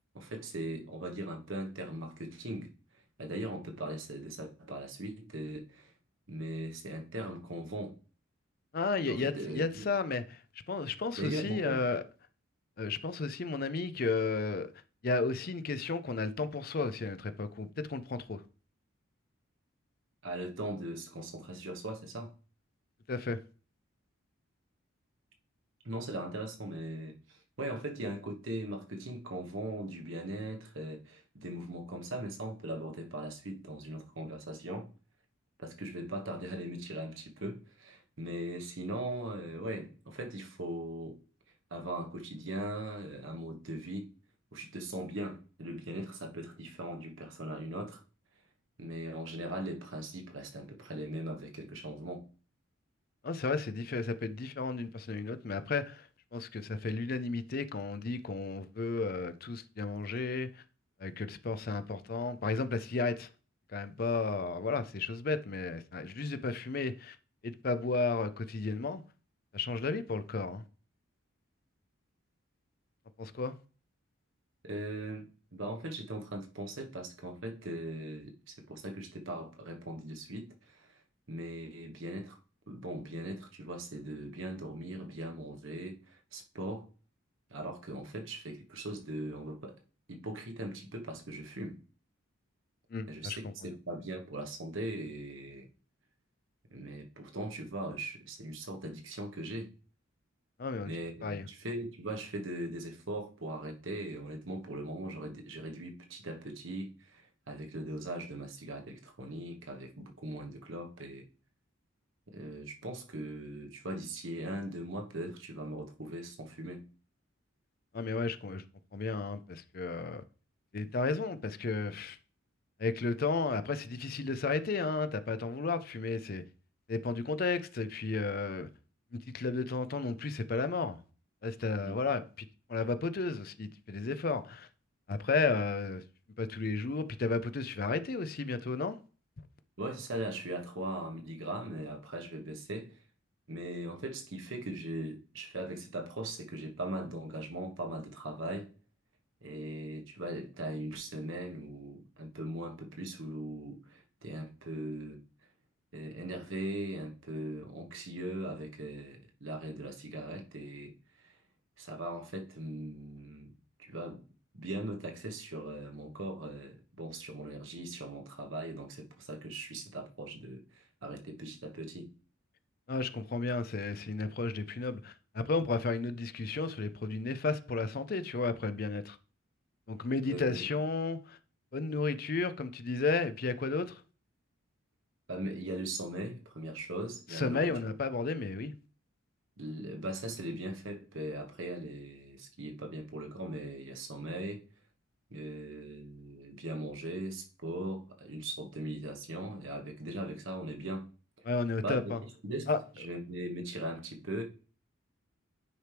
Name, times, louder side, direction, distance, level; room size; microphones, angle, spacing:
voice 1, 0.1-2.7 3.2-5.9 6.3-7.9 9.1-9.8 11.2-11.8 20.2-22.3 25.8-34.9 35.6-41.2 41.7-44.1 44.5-48.0 48.8-52.2 74.6-81.0 81.3-82.4 82.7-86.9 87.5-89.8 90.1-91.8 93.1-95.7 96.7-99.7 100.9-111.3 112.3-116.8 131.8-132.0 139.8-143.0 143.5-148.7 149.4-155.2 155.9-161.4 161.8-163.5 163.8-164.2 164.5-172.1 180.2-180.6 185.3-187.7 189.6-194.7 195.3-201.1 201.8-202.1 202.4-204.4, right 1 dB, 70° right, 1.3 m, -40 dB
voice 2, 8.7-10.4 10.7-12.0 12.8-14.7 15.0-18.4 23.1-23.4 53.2-60.6 61.0-63.3 63.7-67.2 67.4-69.0 69.5-70.6 73.2-73.6 92.9-93.5 100.6-100.9 101.2-101.4 117.9-118.6 118.9-120.2 120.7-122.2 122.8-126.4 126.9-128.7 129.1-131.0 131.4-134.7 135.1-136.0 136.4-139.0 172.9-179.2 179.9-181.4 181.7-184.0 187.3-188.7 201.4-202.2 202.7-202.8, left 4 dB, 45° left, 0.5 m, -33 dB
9.6 x 4.7 x 3.3 m
head